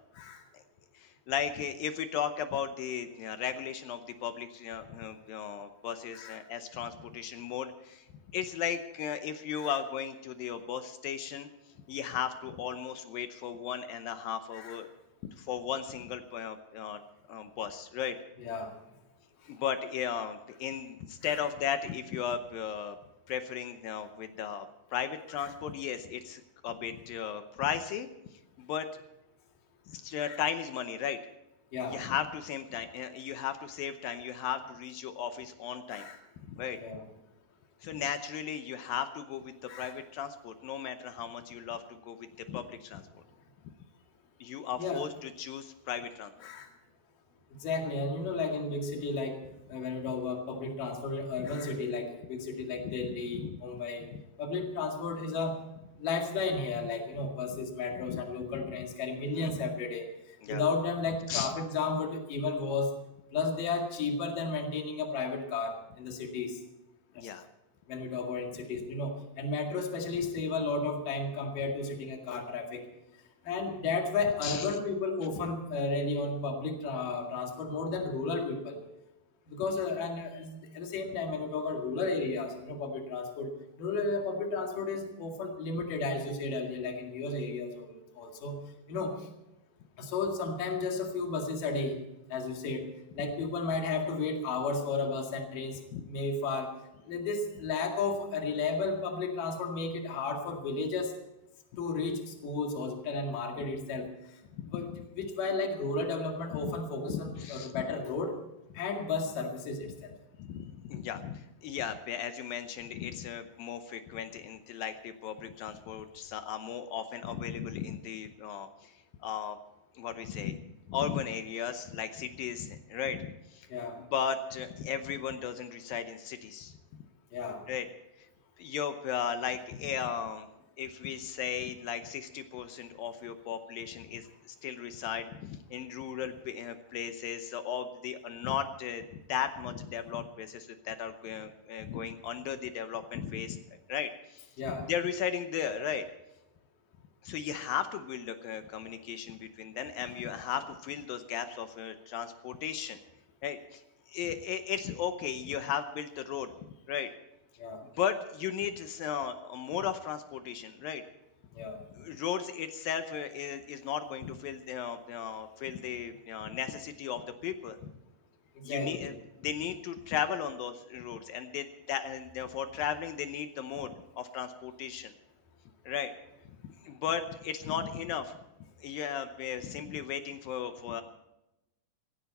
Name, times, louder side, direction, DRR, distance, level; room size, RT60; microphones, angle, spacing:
voice 1, 0.9-8.1 8.3-11.5 11.9-14.9 15.2-17.0 17.3-18.2 19.5-23.0 23.3-24.7 24.9-28.1 28.6-28.9 29.9-31.2 31.9-36.1 36.5-36.8 37.8-43.2 44.4-46.5 51.4-51.5 52.8-53.0 53.3-53.6 54.1-54.2 58.0-58.2 58.5-58.7 59.4-59.5 60.4-60.6 61.3-61.5 67.2-67.5 74.4-74.7 95.9-96.0 104.5-105.0 106.5-106.8 107.1-107.8 110.4-118.9 119.2-119.6 120.0-120.6 120.9-123.7 124.0-126.7 127.7-127.9 128.6-130.5 130.8-143.6 143.9-146.0 147.2-153.0 153.4-153.8 154.1-156.5 156.9-157.1 157.9-161.0 161.9-167.9 168.6-169.1 169.4-175.1 175.9-176.1 176.8-178.4 178.8-181.0, left 9 dB, 80° left, 9 dB, 2.1 m, -36 dB
voice 2, 18.4-18.7 21.2-21.4 30.2-30.4 31.7-32.0 35.9-36.2 36.8-37.1 39.7-39.9 44.8-45.1 46.4-46.7 47.6-49.4 49.7-54.1 54.4-55.6 56.0-60.1 60.5-62.9 63.3-66.6 67.9-72.8 73.4-78.8 79.5-88.6 88.9-89.2 90.0-92.0 92.3-92.9 93.2-95.8 96.1-96.7 97.0-101.1 101.8-104.1 104.7-108.3 108.7-110.2 123.7-124.0 127.3-127.6 144.6-144.9 157.6-157.8 161.5-161.8 168.6-169.1, left 4 dB, 55° left, 3 dB, 3.4 m, -33 dB
17.5 x 16.0 x 4.2 m, 0.93 s
omnidirectional pair, 5.2 m